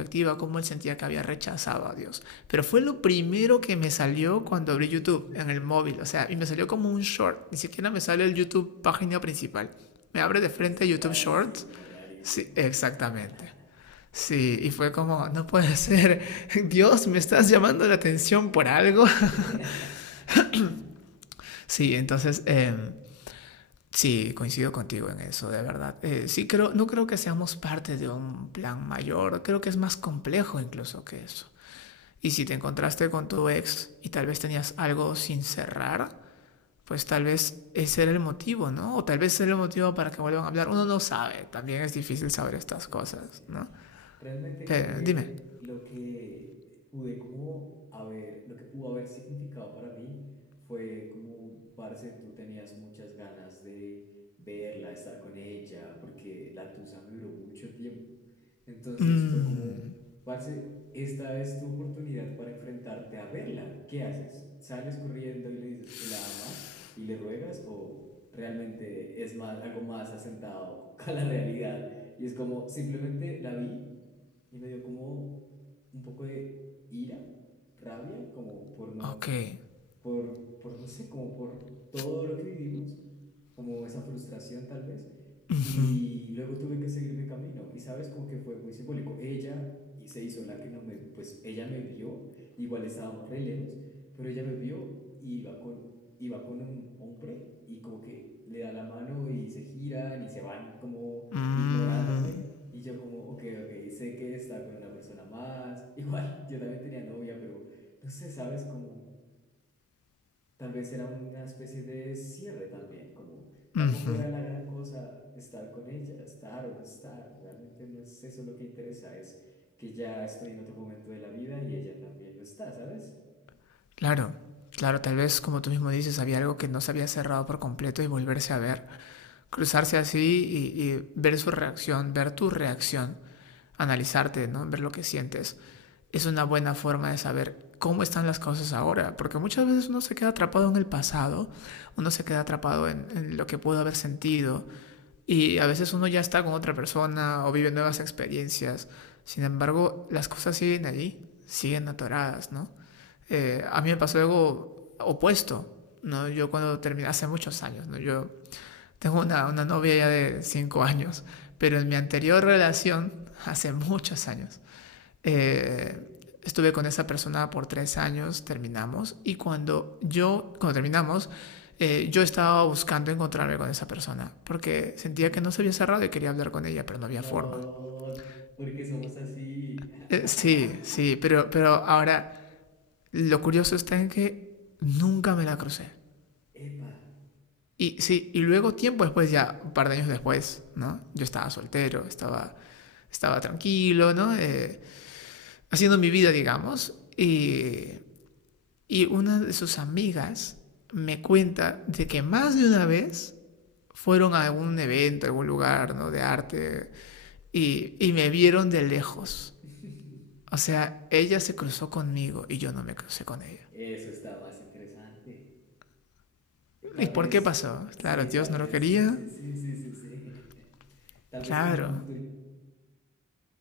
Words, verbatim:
cómo él sentía que había rechazado a Dios. Pero fue lo primero que me salió cuando abrí YouTube en el móvil, o sea, y me salió como un short, ni siquiera me sale el YouTube página principal, me abre de frente YouTube Shorts. Sí, exactamente. Sí, y fue como, no puede ser, Dios, ¿me estás llamando la atención por algo? Sí, entonces, eh, sí, coincido contigo en eso, de verdad. Eh, sí, creo, no creo que seamos parte de un plan mayor, creo que es más complejo incluso que eso. Y si te encontraste con tu ex y tal vez tenías algo sin cerrar, pues tal vez ese era el motivo, ¿no? O tal vez ese era el motivo para que vuelvan a hablar. Uno no sabe, también es difícil saber estas cosas, ¿no? Realmente, eh, dime. Lo que pude como haber, lo que pudo haber significado para mí fue como, parce, tú tenías muchas ganas de verla, estar con ella, porque la tusa me duró mucho tiempo. Entonces fue como, Mm, parce, esta es tu oportunidad para enfrentarte a verla. ¿Qué haces? ¿Sales corriendo y le dices que la amas y le ruegas? ¿O realmente es más, algo más asentado a la realidad? Y es como, simplemente la vi y me dio como un poco de ira, rabia, como por no, ok. por, por no sé, como por todo lo que vivimos, como esa frustración tal vez. Ujú. Y luego tuve que seguir mi camino. Y sabes, como que fue muy simbólico. Ella y se hizo la que no me, pues ella me vio, igual estábamos re lejos, pero ella me vio y iba con, iba con un hombre y como que le da la mano y se giran y se van como ignorándome. Mm, Y yo como, ok, ok, sé que está con una persona más. Igual, yo también tenía novia, pero no sé, sabes, como tal vez era una especie de cierre también, como tampoco ujú. era la gran cosa estar con ella, estar o no estar, realmente no es eso lo que interesa, es que ya estoy en otro momento de la vida y ella también lo está, ¿sabes? Claro, claro, tal vez como tú mismo dices, había algo que no se había cerrado por completo y volverse a ver, cruzarse así y, y ver su reacción, ver tu reacción, analizarte, ¿no? Ver lo que sientes. Es una buena forma de saber cómo están las cosas ahora, porque muchas veces uno se queda atrapado en el pasado, uno se queda atrapado en, en lo que pudo haber sentido y a veces uno ya está con otra persona o vive nuevas experiencias. Sin embargo, las cosas siguen allí, siguen atoradas, ¿no? Eh, a mí me pasó algo opuesto, ¿no? Yo cuando terminé, hace muchos años, ¿no? Yo tengo una, una novia ya de cinco años, pero en mi anterior relación, hace muchos años, eh, estuve con esa persona por tres años, terminamos, y cuando yo, cuando terminamos, eh, yo estaba buscando encontrarme con esa persona, porque sentía que no se había cerrado y quería hablar con ella, pero no había forma. No, porque somos así. Eh, sí, sí, pero, pero ahora lo curioso está en que nunca me la crucé. Epa, Y sí, y luego tiempo después, ya un par de años después, ¿no? Yo estaba soltero, estaba, estaba tranquilo, ¿no? Eh, haciendo mi vida, digamos, y, y una de sus amigas me cuenta de que más de una vez fueron a algún evento, algún lugar, ¿no? De arte y, y me vieron de lejos. O sea, ella se cruzó conmigo y yo no me crucé con ella. eso está más interesante. ¿Y Tal por qué vez, pasó? Claro, sí, Dios tal no lo vez, quería. sí, sí, sí, sí, sí. Tal vez en un Claro. futuro.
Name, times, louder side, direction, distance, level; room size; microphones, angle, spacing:
voice 1, 0.0-9.7 10.1-11.5 12.2-13.5 13.9-19.9 20.3-20.8 21.4-22.9 23.3-23.6 23.9-31.9 32.2-36.1 36.9-43.7 43.9-44.1 44.7-45.2 59.0-59.9 66.0-66.4 79.0-79.6 85.5-86.0 101.3-102.4 113.7-114.2 124.0-124.3 124.8-133.1 133.8-135.7 136.1-137.5 137.8-144.9 145.3-151.1 151.5-152.7 153.3-154.6 155.0-155.7 156.0-166.0 166.4-177.5 180.1-182.3 183.1-184.3 184.8-185.9 187.8-192.8 193.2-198.0 198.9-200.5 200.9-203.3 204.0-209.5 210.5-213.6 216.8-219.2 221.5-221.9, left 7 dB, 85° left, 0.4 m, -26 dB
voice 2, 4.8-5.4 10.6-12.7 13.1-13.7 19.3-20.3 21.4-21.5 42.2-43.5 44.2-45.3 45.6-50.3 50.7-54.0 54.4-58.0 58.7-59.8 60.3-68.0 68.3-73.9 74.5-75.4 75.9-76.5 76.9-77.3 77.8-79.3 80.0-83.0 83.6-85.1 85.6-93.8 94.2-94.9 95.2-95.9 96.2-102.4 102.7-109.0 110.6-113.5 113.8-119.3 119.8-123.1 165.8-166.3 175.1-175.4 177.1-178.2 178.6-181.0 186.5-187.0 205.6-206.0 209.6-210.3 213.6-215.5 216.8-217.4 218.1-220.7 221.3-222.2, left 1 dB, 15° left, 2.2 m, -39 dB
21.0 x 7.4 x 4.5 m
head